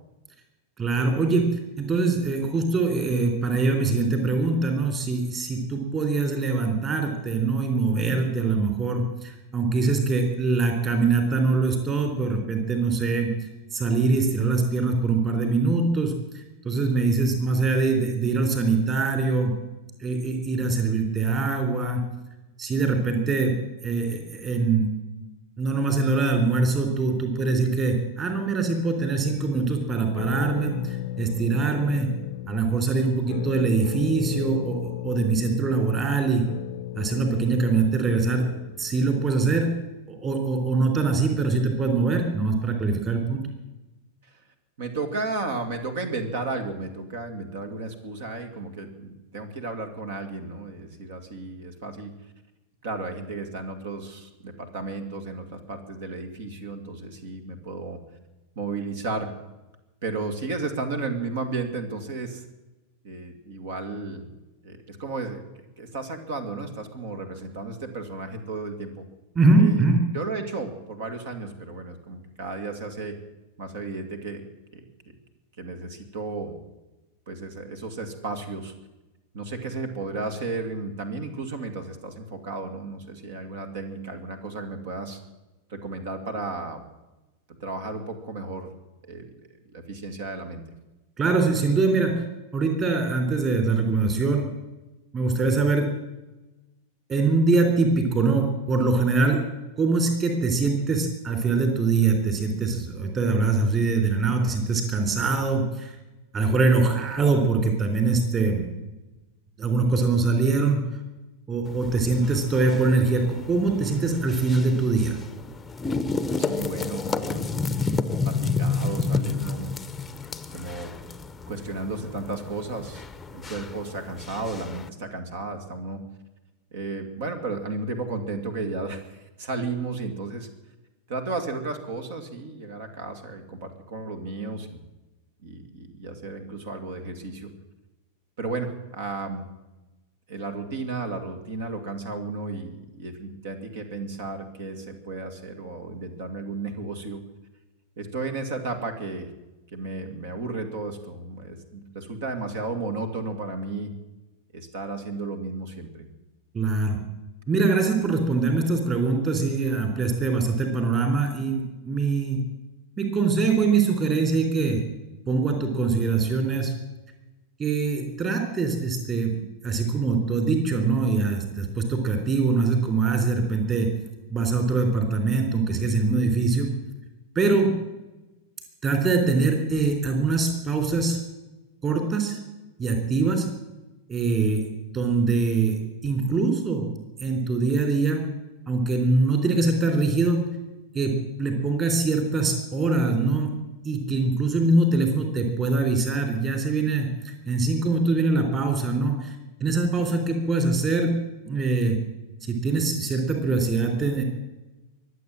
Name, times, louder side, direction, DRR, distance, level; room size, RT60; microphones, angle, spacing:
voice 1, 0.8-1.5 1.8-13.3 13.7-19.5 20.0-22.0 22.6-23.6 23.8-24.9 25.6-32.1 32.5-36.4 37.0-38.5 38.8-39.7 40.1-43.5 69.4-70.0 91.2-92.2 92.5-94.5 95.1-95.9 97.1-99.4 99.8-105.9 106.3-108.8 109.6-110.9 111.5-115.2 156.5-157.0 157.5-162.4 163.0-164.8 165.3-166.7 167.6-173.9 174.3-176.7 177.4-177.7 178.8-181.2 181.8-182.4 182.8-183.5 184.1-184.7 184.9-188.3 188.7-190.4 190.9-193.5 193.8-199.3 199.6-201.1 201.5-202.0 202.4-204.2, right 3 dB, 25° right, 5 dB, 3.7 m, -23 dB
sound 1, 29.2-39.1, left 13 dB, 50° left, 0.7 m, -35 dB
voice 2, 44.8-52.1 52.8-58.0 58.6-59.3 60.0-62.4 63.0-64.3 64.6-65.4 65.8-69.0 69.6-69.9 70.1-73.2 73.6-74.8 75.6-76.6 77.3-78.7 79.3-85.2 85.7-86.8 87.6-88.7 89.0-90.6 116.4-117.5 118.2-119.7 120.5-120.9 121.5-123.1 123.3-126.0 126.7-130.5 131.1-134.8 135.4-137.5 138.4-139.5 140.3-147.2 148.0-149.3 149.7-153.9 154.5-156.1, right 3 dB, 55° right, 7 dB, 2.2 m, -33 dB
sound 2, 111.7-124.9, left 4 dB, 15° left, 0.9 m, -31 dB
23.0 x 8.1 x 7.7 m, 1.0 s
figure-of-eight pair, 90°, 0 cm